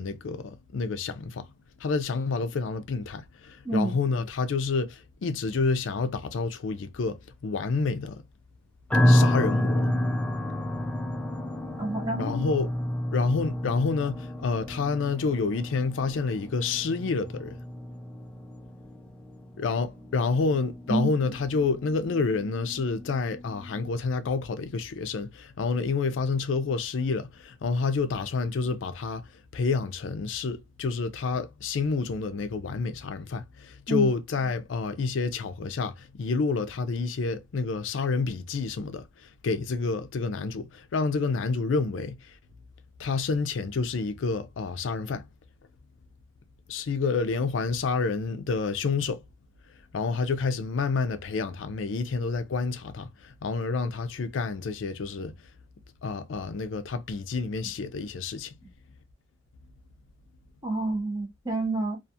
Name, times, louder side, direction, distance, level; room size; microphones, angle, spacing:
voice 1, 0.0-1.5 1.8-8.2 9.1-9.9 12.2-12.7 13.1-17.6 19.6-29.3 29.5-39.0 39.4-42.2 43.0-45.3 46.7-49.2 49.9-55.3 56.0-58.5, left 4 dB, 80° left, 0.4 m, -29 dB
sound 1, 8.9-23.9, left 1 dB, 5° left, 0.3 m, -30 dB
voice 2, 11.8-12.5 20.9-21.1 33.9-34.1 60.6-62.0, right 2 dB, 20° right, 0.7 m, -28 dB
2.4 x 2.3 x 2.6 m
head